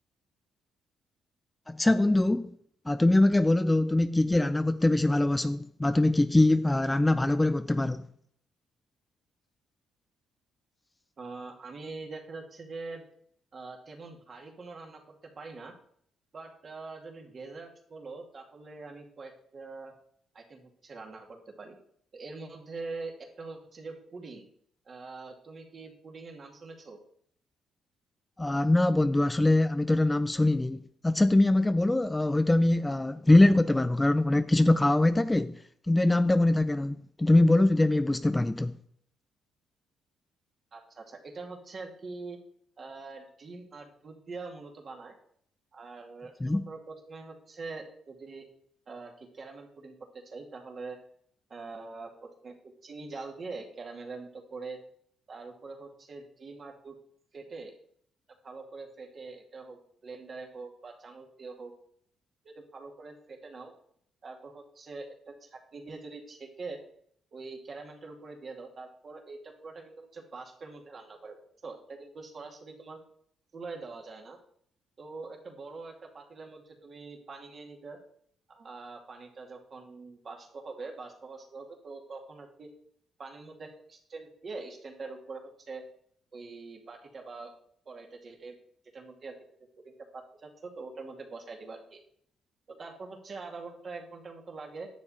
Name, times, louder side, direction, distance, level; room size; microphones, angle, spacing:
voice 1, 1.7-2.5 2.9-8.0 28.4-38.7 46.4-46.6, left 2 dB, 15° left, 0.4 m, -23 dB
voice 2, 11.2-13.0 13.5-15.8 16.3-19.9 20.3-21.8 22.1-24.5 24.9-27.0 40.7-42.4 42.8-45.1 45.7-48.4 48.9-49.9 50.2-51.0 51.5-52.5 52.8-54.8 55.3-57.0 57.3-57.7 58.4-61.7 62.4-63.7 64.2-66.8 67.3-71.4 71.6-73.0 73.5-74.4 75.0-78.0 78.5-82.7 83.2-85.8 86.3-87.5 87.9-88.6 88.9-89.4 89.8-92.0 92.7-94.9, right 3 dB, 45° right, 2.3 m, -44 dB
10.5 x 7.0 x 4.3 m
cardioid pair, 90°, 0 cm